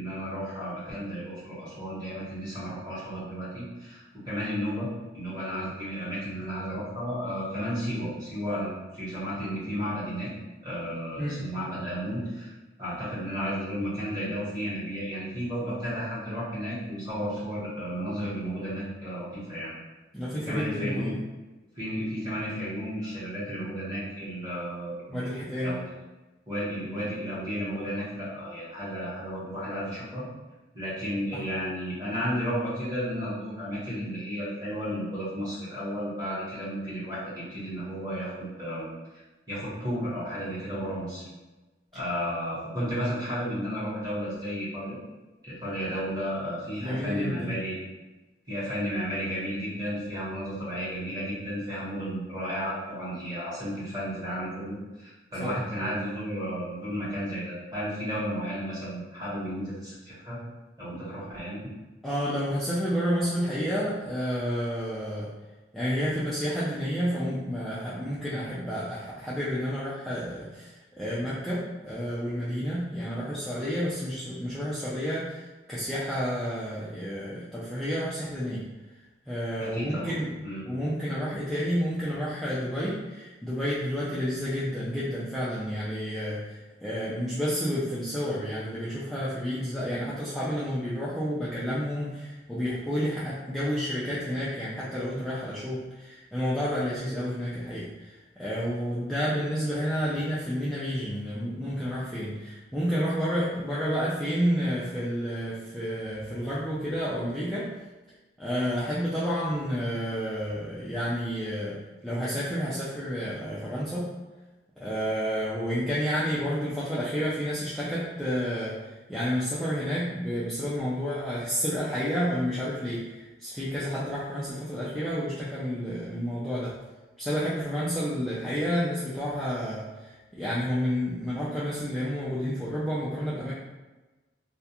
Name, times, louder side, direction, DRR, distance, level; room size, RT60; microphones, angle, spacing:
voice 1, 0.0-4.9 5.1-10.3 10.6-12.5 12.8-19.7 20.3-21.1 21.7-25.8 26.5-30.3 30.7-38.9 39.5-41.2 41.9-45.0 45.4-47.7 48.5-60.4 60.8-61.7 79.6-80.1 80.4-80.6, equal, 20° right, -9 dB, 1.0 m, -33 dB
voice 2, 11.2-11.5 20.1-21.2 25.1-25.8 31.3-31.4 46.8-47.6 55.4-55.5 62.0-65.3 65.7-78.7 79.3-80.3 80.7-107.8 108.4-114.1 114.8-126.8 127.2-133.5, equal, ahead, -10 dB, 0.3 m, -30 dB
2.3 x 2.1 x 2.8 m, 1.1 s
head